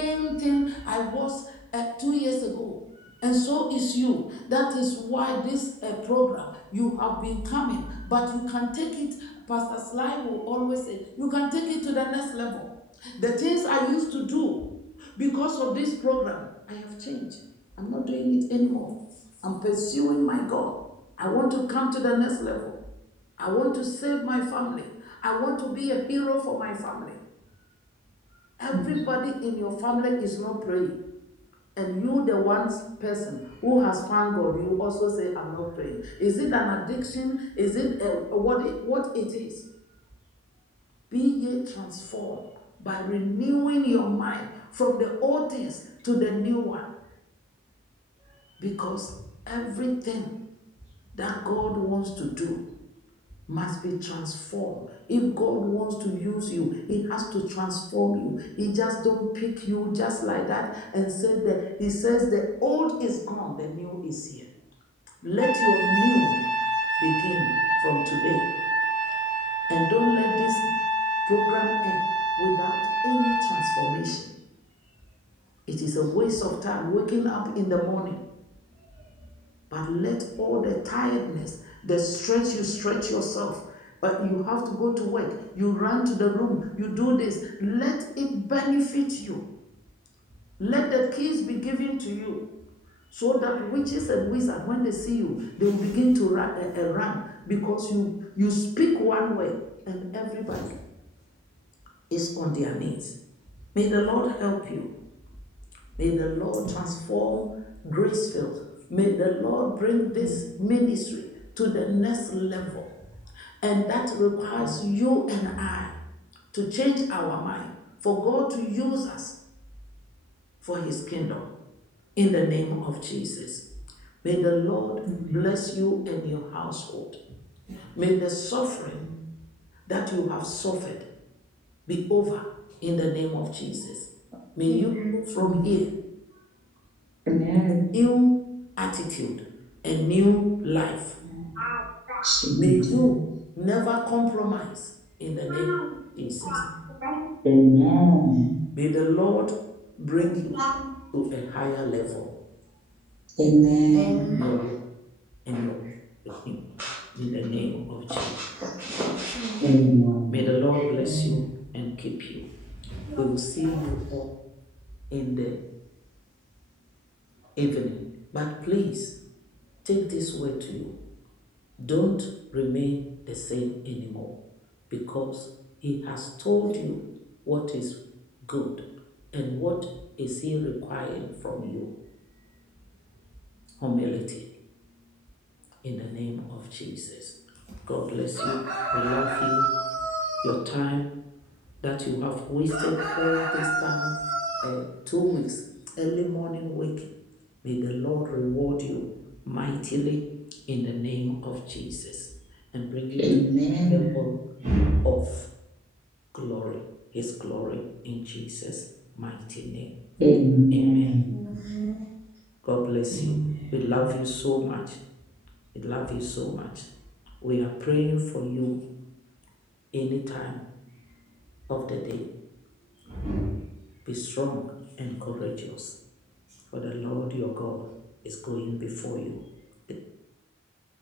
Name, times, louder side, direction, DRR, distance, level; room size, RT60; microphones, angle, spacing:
voice 1, 0.0-2.8 3.2-12.7 13.0-14.5 15.0-17.3 17.8-18.9 19.4-20.7 21.2-22.7 23.4-27.2 28.6-30.9 31.8-39.5 41.1-42.4 42.8-45.8 46.0-46.8 48.6-49.1 49.5-50.3 51.1-52.6 53.5-54.8 55.1-64.4 65.2-66.4 67.0-67.5 67.8-68.4 69.7-70.6 71.3-72.0 72.4-74.3 75.7-78.2 79.7-85.3 85.5-89.4 90.6-92.4 93.1-98.1 98.4-99.5 99.9-100.7 102.1-103.1 103.7-104.8 106.0-107.5 107.8-108.5 108.9-110.3 110.6-111.3 111.6-112.8 113.4-115.9 116.5-117.7 118.0-119.3 120.6-121.4 122.2-123.6 124.2-124.9 125.3-127.1 128.0-128.9 129.9-131.0 131.9-132.4 132.8-134.0 134.6-135.8 137.9-138.3 138.8-139.3 139.8-141.2 142.5-143.1 143.6-144.9 145.2-145.7 146.2-146.5 148.8-149.5 150.0-150.6 151.1-152.3 154.4-154.7 155.5-155.7 156.5-156.6 157.2-158.0 160.3-161.4 161.7-162.4 163.2-164.2 165.1-165.6 167.6-168.0 168.3-169.1 169.9-170.9 171.8-172.2 172.5-173.0 173.3-174.3 174.9-175.5 175.8-177.0 177.5-177.9 178.5-178.7 179.3-179.8 180.2-181.9 183.8-184.4 185.8-187.3 187.9-188.6 188.9-189.7 190.4-191.1 191.8-194.1 194.6-195.6 196.0-196.9 197.6-199.1 199.5-200.2 200.7-202.3 202.7-203.2 203.9-204.3 205.0-205.1 206.3-206.8 207.1-208.8 209.2-209.9 210.7-211.1 212.6-213.3 213.7-215.0 215.7-216.8 217.4-218.8 219.9-220.6 221.7-222.2 224.1-224.6 225.0-225.9 226.7-227.8 228.2-229.4, left 1 dB, 45° left, 2 dB, 0.5 m, -27 dB
voice 2, 2.9-3.2 17.0-17.2 28.7-28.9 42.0-42.1 48.2-48.4 69.0-69.1 73.1-73.3 78.8-79.3 93.3-93.6 94.0-94.1 95.6-95.9 100.5-100.6 105.9-106.0 106.6-106.9 110.2-110.4 112.6-112.7 114.5-114.7 125.0-125.4 127.7-127.8 128.8-129.1 135.4-135.7 141.2-141.5 142.7-143.2 146.4-147.0 148.2-148.6 153.9-154.3 161.0-161.5 162.6-163.2 163.7-164.1 203.8-204.2 204.6-205.1 213.1-214.1 223.0-223.7 229.1-229.4, right 1 dB, 40° right, -4 dB, 1.0 m, -31 dB
Trumpet, 65.4-74.0, right 1 dB, 20° left, 0.9 m, -26 dB
voice 3, 134.7-135.4 153.9-154.7 155.5-155.9 156.3-156.4 156.8-157.2 158.1-160.0 160.7-160.9 211.0-212.1, right 2 dB, 10° right, -5 dB, 0.4 m, -33 dB
voice 4, 137.3-137.8 141.6-141.8 142.1-142.7 145.4-145.9 146.4-146.6 147.0-148.4 150.2-150.8 153.4-154.2 159.6-160.5 163.1-163.2 163.7-163.8 203.2-204.1 210.2-211.3, right 1 dB, 65° right, -4 dB, 1.0 m, -21 dB
sound 1, 188.3-190.6 192.7-194.7, right 1 dB, 90° right, 0.6 m, -28 dB
2.8 x 2.6 x 2.7 m, 0.86 s
head